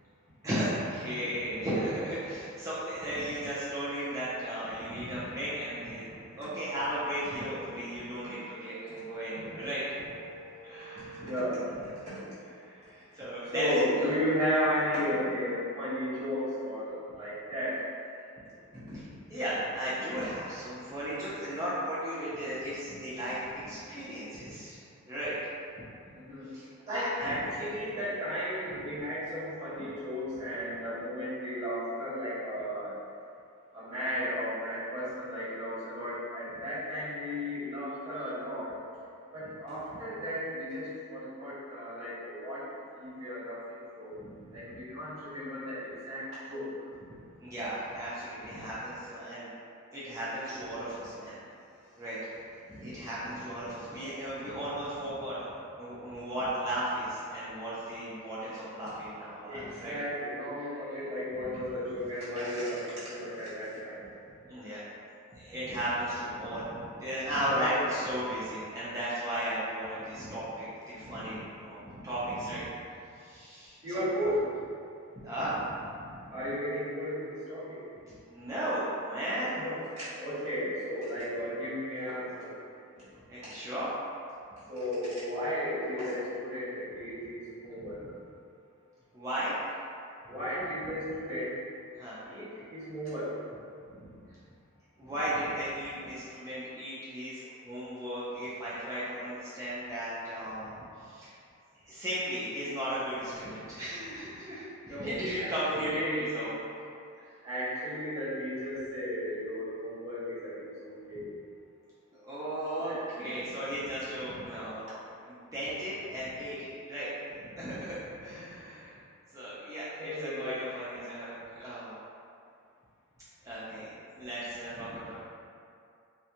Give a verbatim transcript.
Okay. So uh, you just told him that uh, you need a break, and he, okay, have a break here. Okay, you don't need to get, go anywhere, right? Yeah. So there's So, do you have any uh, funny jokes or like that? yeah, I do have some funny jokes. Not what you will. Uh, it's the life experiences, right? Hmm. Like actually, the time we had some funny jokes and the moment we laughter like a a mad or mad person like love squad. At that time, we laughed a lot. But after that, we just forgot uh, like what we were laughing for. Like we can't remember the exact joke. Yeah, absolutely happens, and it happens to all of us, man. Right? It happens to all of us. We uh, we almost forgot w- what laugh is and what's the importance of laughing in our life, right? Exactly. Now we forget like what was the joke and why we laughing so much at that time. Yeah, it happens to all. Uh, our life is so busy, and that's why I brought up this topic, the funny uh, topics, right? You are So, bored. uh, Are you getting bored with this topic? no, man. Okay, so like uh, give me an answer. Uh, Sure. So why did the student eat his homework? Why? Why did the student Huh? eat his homework? Why did the eat the student eat his homework? If I try to understand that, um, simply, he's not a good student. He No, didn't complete it his actually, homework. actually the teacher said your homework is a piece of cake. Okay, so he just uh, uh, bent it and ate it, right? So yeah, it's a quite a funny joke. Uh, okay, let's uh, talk about.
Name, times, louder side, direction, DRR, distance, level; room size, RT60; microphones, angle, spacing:
voice 1, 0.4-10.1 10.6-11.3 12.6-13.7 14.0-14.1 18.7-24.8 25.1-25.4 26.5-27.7 28.7-29.0 39.9-40.0 44.2-44.8 47.1-49.5 49.9-51.4 52.0-52.2 52.7-55.5 55.8-60.0 60.6-61.1 61.5-61.6 64.4-64.8 65.3-72.7 73.2-74.0 75.1-76.4 78.1-79.7 83.3-83.9 87.8-88.1 89.1-89.5 90.8-90.9 92.0-92.2 94.0-94.2 95.0-101.3 101.8-106.6 107.2-107.3 111.1-111.2 112.2-114.9 115.2-119.0 119.3-121.3 121.6-122.0 123.4-125.1, right 1 dB, 15° right, -10 dB, 0.4 m, -36 dB
voice 2, 8.0-12.4 13.5-17.8 18.9-19.0 26.1-26.6 26.8-32.9 33.7-38.7 39.3-42.7 43.0-44.1 44.5-46.7 59.4-64.0 65.5-65.7 67.5-67.8 73.8-74.5 76.3-77.8 79.5-82.5 84.7-88.0 90.3-91.5 92.3-93.4 104.9-106.6 107.4-110.7 111.1-111.2 112.8-113.0 120.0-120.6, equal, 30° right, -15 dB, 1.2 m, -34 dB
2.8 x 2.2 x 2.5 m, 2.4 s
head